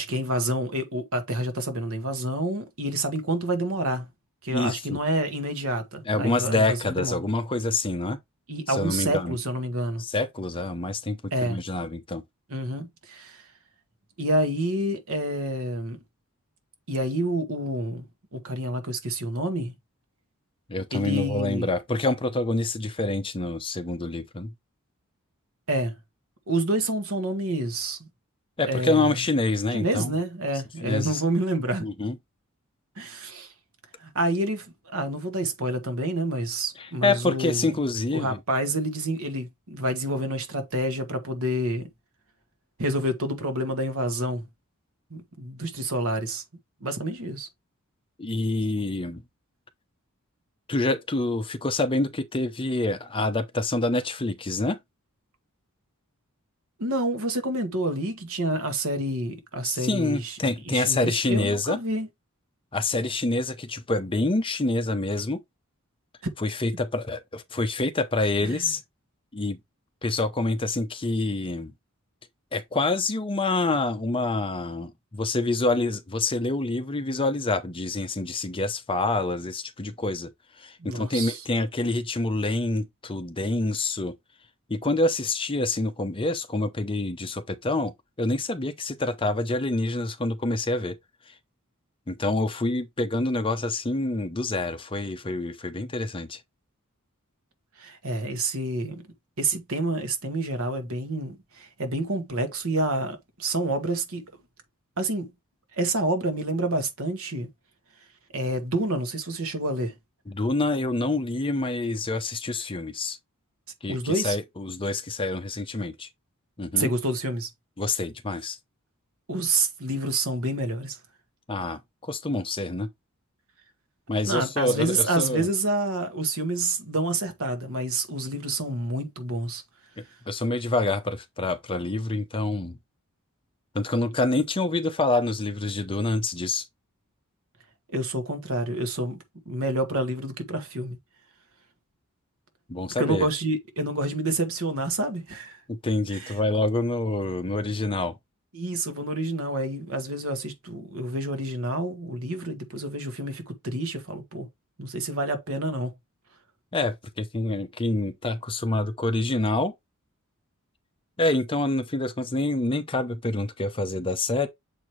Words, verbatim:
Acho que a invasão, e- o- a Terra já tá sabendo da invasão e eles sabem quanto vai demorar. Que eu acho que Isso. não é imediata. É A algumas inva- a invasão décadas, demora. alguma coisa assim, não é? E Se eu não alguns me séculos, engano. se eu não me engano. Séculos? É mais tempo do que eu É. imaginava, então. Uhum. E aí, é, e aí o, o, o carinha lá que eu esqueci o nome, Eu também não vou ele lembrar. Porque é um protagonista diferente no segundo livro, né? é. Os dois são, são nomes É, porque é o nome é, chinês, né? chineses, Então, né? são É, é, não chineses. vou me lembrar. Uhum. Aí ele, ah, não vou dar spoiler também, né? Mas, É, mas porque esse, o, o inclusive. rapaz ele, desen- ele vai desenvolvendo uma estratégia para poder resolver todo o problema da invasão dos Trissolares. Basicamente isso. E tu, já, tu ficou sabendo que teve a adaptação da Netflix, né? Não, você comentou ali que tinha a série, a série Sim, chi- tem, em tem a série chinês. Eu nunca chinesa. vi. A série chinesa que, tipo, é bem chinesa mesmo. Foi feita para foi feita para eles. E o pessoal comenta assim que é quase uma, uma... Você visualiza, você lê o livro e visualizar. Dizem assim, de seguir as falas, esse tipo de coisa. Então tem, Nossa. tem aquele ritmo lento, denso. E quando eu assisti assim no começo, como eu peguei de sopetão, eu nem sabia que se tratava de alienígenas quando eu comecei a ver. Então eu fui pegando o negócio assim do zero. Foi, foi, foi bem interessante. É, esse, esse tema, esse tema em geral é bem, é bem complexo e a, são obras que, assim, essa obra me lembra bastante é, Duna, não sei se você chegou a ler. Duna eu não li, mas eu assisti os filmes. Que, Os que dois? sai, os dois que saíram recentemente. Você Uhum. gostou dos filmes? Gostei demais. Os livros são bem melhores. Ah, costumam ser, né? Mas eu Não, às sou, eu, eu vezes, às sou, vezes a, os filmes dão uma acertada, mas os livros são muito bons. eu sou meio devagar para livro, então. Tanto que eu nunca nem tinha ouvido falar nos livros de Duna antes disso. Eu sou o contrário, eu sou melhor para livro do que para filme. Bom Porque eu não saber. gosto de, eu não gosto de me decepcionar, sabe? Entendi. Tu vai logo no, no original. Isso, eu vou no original. Aí, às vezes eu assisto, eu vejo o original, o livro, e depois eu vejo o filme e fico triste. Eu falo, pô, não sei se vale a pena, não. É, porque quem, quem tá acostumado com o original. É, então no fim das contas nem, nem cabe a pergunta que eu ia fazer da série.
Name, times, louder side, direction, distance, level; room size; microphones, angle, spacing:
voice 1, 0.0-4.1 4.4-7.2 8.5-10.0 11.3-11.6 12.5-13.4 14.2-16.0 16.9-18.0 18.3-19.7 20.9-21.7 25.7-25.9 26.5-28.1 28.6-29.1 29.7-31.9 33.0-33.5 34.0-37.7 38.1-41.9 42.8-44.5 45.1-46.4 46.8-47.5 56.8-60.4 60.7-62.1 66.2-66.3 68.4-68.7 80.8-81.4 97.8-99.1 99.4-104.3 105.0-105.3 105.8-107.5 108.3-109.9 113.9-114.4 116.8-117.5 119.3-121.0 124.2-129.6 137.9-139.2 139.4-141.0 143.0-145.6 146.1-146.3 148.5-154.5 154.8-155.9, right 1 dB, 70° right, 1.5 m, -28 dB
voice 2, 4.5-5.0 6.1-8.2 8.7-9.4 10.0-12.2 20.7-24.5 28.6-30.1 30.8-31.2 31.8-32.2 36.8-38.4 48.2-49.2 50.7-54.8 59.6-61.8 62.7-65.4 66.4-68.8 69.3-69.6 70.0-71.7 72.5-80.3 80.6-84.1 84.7-91.0 92.1-96.4 110.3-113.2 113.8-116.1 116.6-116.9 117.8-118.6 121.5-122.9 124.1-125.5 130.0-132.8 133.7-136.6 142.7-143.3 145.7-148.2 156.7-159.7 161.2-164.5, left 2 dB, 25° left, 0.7 m, -27 dB
7.2 x 4.5 x 3.1 m
head